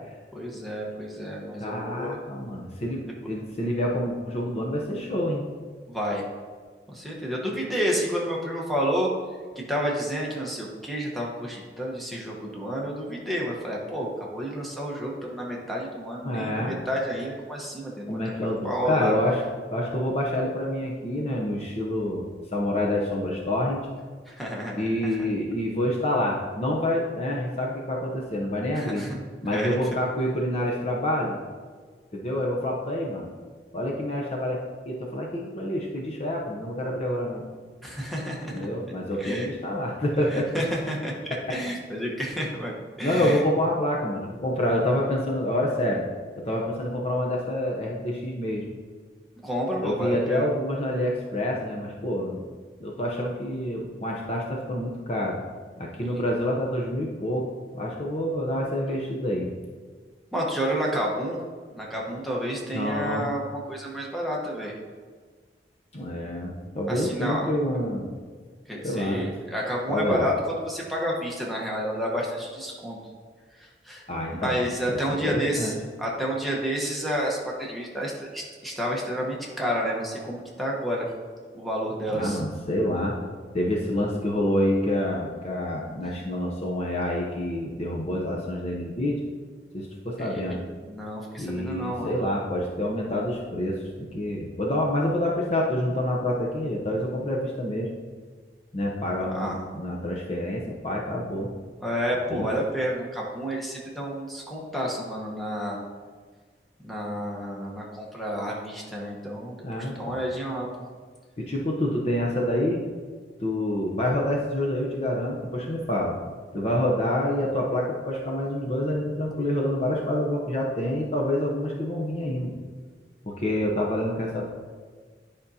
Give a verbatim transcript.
Pois é, pois é, mas eu vou. Caraca, mano. Se ele, depois- ele- se ele vier com o jogo do ano, vai ser show, hein? Vai, com certeza. Eu duvidei, assim, quando meu primo falou que tava dizendo que não sei o que, já tava cogitando esse jogo do ano, eu duvidei, mas falei, pô, acabou de lançar o jogo, estamos na metade do ano, nem na É. metade ainda, como assim, mano? Tem Como é muita que é coisa pra o. Cara, eu rolar. acho, eu acho que eu vou baixar ele pra mim aqui, né? No estilo Samurai das Sombras Torrent. E, e vou instalar. Não vai, né? A gente sabe o que vai acontecer, não vai nem abrir. Mas eu vou É, ficar com o ícone na área de trabalho, entendeu? Aí eu vou falar pra ele, mano. Olha que minha área de trabalho aqui. Eu tô falando aqui, que aquilo ali, expedite é, mano. Não quero até agora, não. Entendeu? Mas eu tenho que instalar. pode crer, mano. Não, eu vou comprar uma placa, mano. Vou comprar. Eu tava pensando, agora sério. Eu tava pensando em comprar uma dessa R T X mesmo. Compra, pô, Eu vi vale a até pena. algumas na AliExpress, né? Mas, pô, eu tô achando que com as taxas tá ficando muito caro. Aqui no Brasil ela tá dois mil e pouco. Acho que eu vou dar essa investida aí. Mano, tu joga na Kabum? Na Kabum talvez tenha Não, alguma coisa mais barata, velho. é. Talvez eu Assim, compre não. um, Quer sei lá, dizer, a Kabum é fala barato aí. quando você paga à vista, na real, ela dá bastante desconto. Ah, então. Mas até um dia desses, Interessante. até um dia desses, as placas de vídeo tá est- estava extremamente cara, né? Não sei como que tá agora o valor Ah, mano, delas. sei lá. Teve esse lance que rolou aí que a, que a, na China lançou um A I que derrubou as ações da Nvidia. Não sei se tu ficou sabendo. Eita, não, fiquei sabendo E não, sei mano. lá, pode ter aumentado os preços, porque. Vou dar uma, mas eu vou dar uma pesquisada, tô juntando a plata aqui, talvez eu compre à vista mesmo, né? Paga Ah, na, na transferência, pai, acabou. é, pô, vale a Entendeu? pena. O Kabum, ele sempre dá um descontaço, mano, na, na, na compra à vista, né? Então, depois tu dá uma É. olhadinha lá, pô. E tipo, tu, tu tem essa daí, tu vai rodar esse jogo aí, eu te garanto, depois tu me fala. Tu vai rodar e a tua placa pode ficar mais uns dois anos tranquilo, aí rodando várias paradas que já tem e talvez algumas que vão vir ainda. Porque eu tava lendo que essa.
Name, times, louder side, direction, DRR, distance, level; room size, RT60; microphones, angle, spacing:
voice 1, 0.3-2.1 5.9-6.2 6.9-9.1 9.6-19.2 24.3-25.1 28.7-29.2 29.5-29.7 37.8-38.7 39.2-39.5 40.3-41.1 41.5-43.4 49.4-50.4 56.0-56.2 60.3-61.4 61.7-64.7 66.9-67.5 68.7-73.0 73.6-74.0 74.4-75.7 76.0-81.1 81.5-82.4 90.2-92.1 99.3-99.6 101.8-105.8 106.8-110.7, equal, ahead, -3 dB, 1.1 m, -30 dB
voice 2, 1.6-5.4 16.2-16.8 18.1-19.4 19.7-22.2 22.5-23.8 24.8-29.0 29.4-31.4 32.1-33.3 33.7-34.6 34.9-37.4 38.5-40.6 41.3-41.6 43.0-46.0 46.4-48.6 49.7-52.4 52.8-55.4 55.8-57.5 57.7-59.5 62.6-63.3 65.9-68.1 68.8-69.2 69.9-70.3 74.1-74.6 74.9-75.7 82.1-83.2 83.5-89.3 89.7-90.6 91.4-97.9 98.7-101.5 102.3-102.5 109.6-110.2 111.4-112.8 113.4-116.1 116.5-122.5 123.2-124.5, left 1 dB, 35° left, -2 dB, 0.7 m, -27 dB
10.5 x 5.2 x 2.8 m, 1.5 s
head